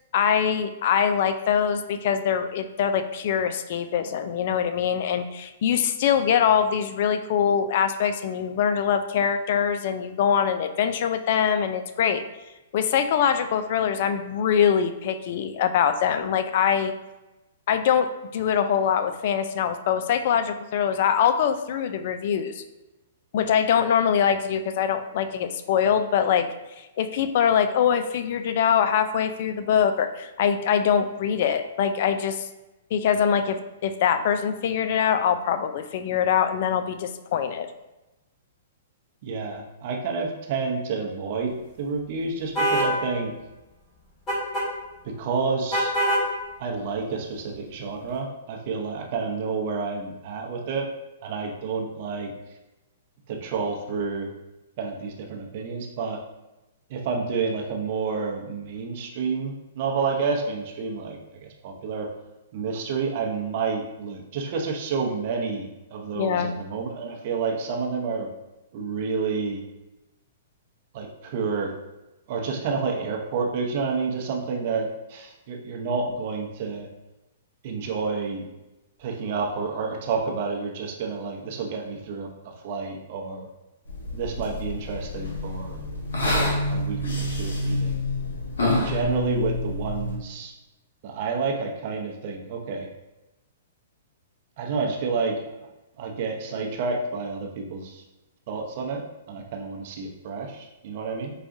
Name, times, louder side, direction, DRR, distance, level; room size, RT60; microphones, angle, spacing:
voice 1, 0.1-12.2 12.7-16.9 17.7-18.1 18.3-22.6 23.3-26.5 27.0-32.5 32.9-37.7 66.2-66.5, left 8 dB, 55° left, 9 dB, 0.3 m, -23 dB
voice 2, 39.2-43.3 45.0-45.9 46.6-50.9 51.2-52.3 53.3-54.3 54.8-56.2 56.9-62.1 62.5-68.3 68.7-69.6 70.9-71.7 72.3-76.9 77.6-78.4 79.0-82.3 82.6-83.5 84.1-85.8 86.2-88.0 88.6-90.5 91.0-92.9 94.6-95.4 96.0-98.0 98.5-99.0 99.3-101.3, right 4 dB, 50° right, 0 dB, 0.7 m, -29 dB
sound 1, 42.5-42.9 44.3-44.7 45.7-46.3, equal, 25° left, 1.5 m, -22 dB
sound 2, 83.9-90.2, left 1 dB, 80° left, 1.0 m, -27 dB
4.8 x 2.3 x 2.6 m, 1.0 s
hypercardioid pair, 120°, 0 cm